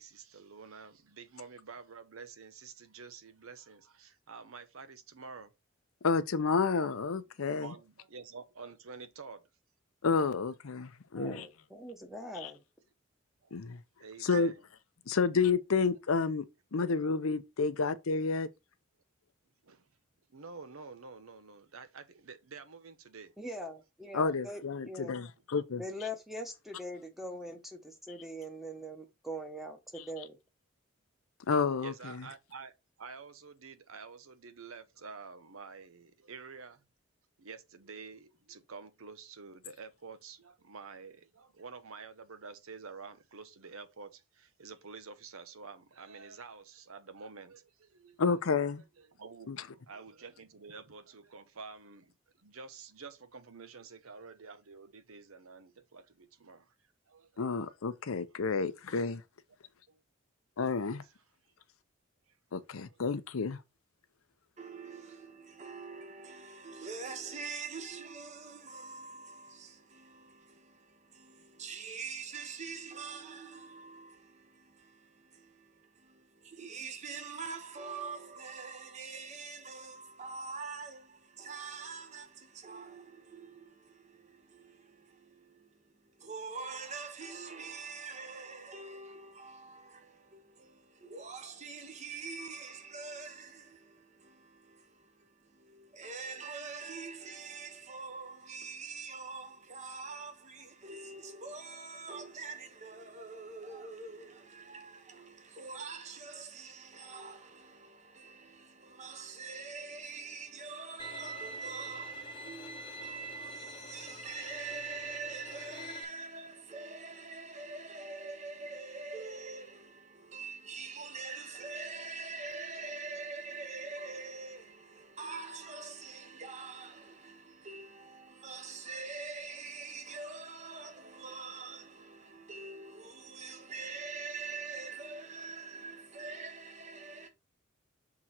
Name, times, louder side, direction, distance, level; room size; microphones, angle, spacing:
voice 1, 0.0-5.5 7.6-9.5 13.4-13.5 14.0-14.5 19.6-19.9 20.3-23.3 27.3-27.4 31.8-32.7 33.0-36.8 37.4-48.4 49.0-56.7 57.1-57.3 59.9-60.0 60.9-61.1 62.3-62.4 62.9-63.0, right 5 dB, 85° right, 0.9 m, -49 dB
voice 2, 6.0-7.7 10.0-11.5 12.4-12.5 13.5-13.8 14.2-14.5 15.1-16.4 16.7-18.5 24.1-25.8 30.0-30.1 31.5-32.3 48.2-48.8 49.5-49.6 57.4-59.2 60.6-61.0 62.5-63.6, left 4 dB, 85° left, 0.6 m, -30 dB
voice 3, 11.2-12.6 23.4-24.6 24.9-25.2 25.8-30.4, equal, ahead, 1.0 m, -42 dB
voice 4, 64.6-137.3, right 4 dB, 35° right, 0.9 m, -44 dB
Bowed string instrument, 111.0-116.0, right 2 dB, 25° left, 0.8 m, -44 dB
6.0 x 3.8 x 4.3 m
head